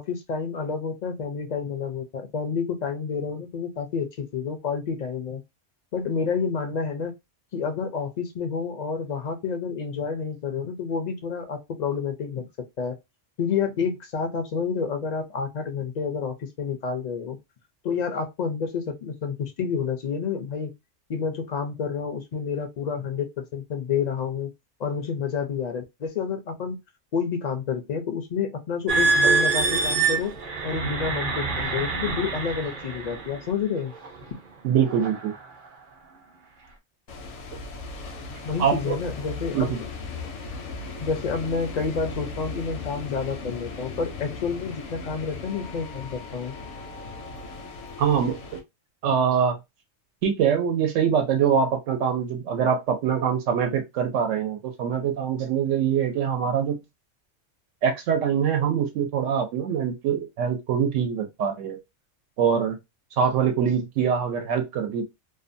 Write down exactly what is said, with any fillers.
Office time अलग होता है, फैमिली टाइम अलग होता है। फैमिली को टाइम दे रहे हो ना तो वो काफी अच्छी चीज है, क्वालिटी टाइम है। बट मेरा ये मानना है ना कि अगर ऑफिस में हो और वहां पे अगर एंजॉय नहीं कर रहे हो ना तो वो भी थोड़ा आपको प्रॉब्लमेटिक लग सकता है। क्योंकि यार एक साथ आप समझ रहे हो, अगर आप आठ आठ घंटे अगर ऑफिस में निकाल रहे हो तो यार आपको अंदर से सं- संतुष्टि भी होना चाहिए ना भाई, कि मैं जो काम कर रहा हूँ उसमें मेरा पूरा हंड्रेड परसेंट मैं दे रहा हूँ और मुझे मजा भी आ रहा है। जैसे अगर अपन कोई भी काम करते हैं तो उसमें अपना जो एक मन लगा के काम करो और एक बिना मन के काम करो, तो फिर दो अलग अलग चीज हो जाती है, आप समझ रहे हैं। बिल्कुल बिल्कुल। वही आप चीज है ना, जैसे अब बिल्कुल। जैसे अब मैं कई बार सोचता हूँ कि मैं काम ज्यादा कर लेता हूँ, पर एक्चुअल में जितना काम रहता है मैं उतना ही काम करता हूँ। हाँ। आ, ठीक है, वो ये सही बात है। जो आप अपना काम, जो अगर आप अपना काम समय पे कर पा रहे हैं तो समय पे काम करने से ये है कि हमारा जो एक्स्ट्रा टाइम है हम उसमें थोड़ा अपना मेंटल हेल्थ को भी ठीक रख पा रहे हैं। और साथ वाले कुलीग की अगर हेल्प कर दी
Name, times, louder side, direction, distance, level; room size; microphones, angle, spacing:
voice 1, 0.0-5.4 5.9-7.1 7.5-12.5 12.8-13.0 13.4-17.4 17.8-20.7 21.1-24.5 24.8-26.8 27.1-30.3 30.6-33.9 38.4-39.7 41.0-46.5, left 6 dB, 60° left, 0.4 m, -29 dB
sound 1, 28.9-33.4 34.0-34.3 34.9-35.2, right 4 dB, 55° right, 0.6 m, -25 dB
voice 2, 34.6-35.3 38.6-39.0 39.5-39.8 48.0-48.6 49.0-49.6 50.2-56.8 57.8-61.8 62.4-62.8 63.2-65.0, right 7 dB, 85° right, 0.9 m, -24 dB
sound 2, 37.1-48.6, left 3 dB, 75° left, 0.9 m, -37 dB
2.6 x 2.1 x 2.5 m
omnidirectional pair, 1.3 m